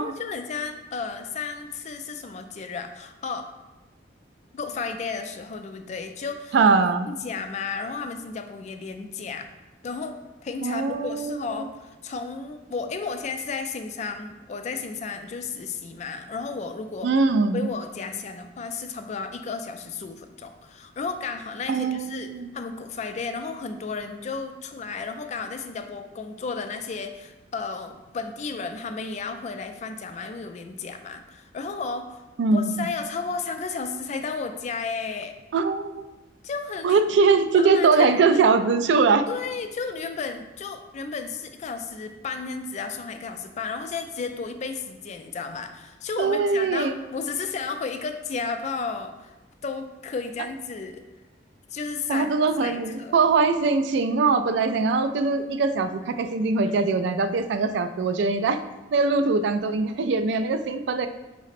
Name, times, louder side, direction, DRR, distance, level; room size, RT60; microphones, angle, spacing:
voice 1, 0.0-3.5 4.5-9.5 9.8-17.1 17.5-32.1 32.5-35.3 36.4-37.0 37.5-38.2 39.3-49.3 49.6-51.0 51.7-53.2, left 4 dB, 40° left, 7 dB, 0.3 m, -33 dB
voice 2, 6.5-7.1 10.6-11.6 17.0-17.7 21.7-22.5 32.4-32.9 35.5-36.0 36.8-39.3 46.2-47.0 52.1-58.6 58.9-61.1, right 4 dB, 70° right, 9 dB, 0.3 m, -22 dB
4.9 x 2.1 x 4.1 m, 1.1 s
head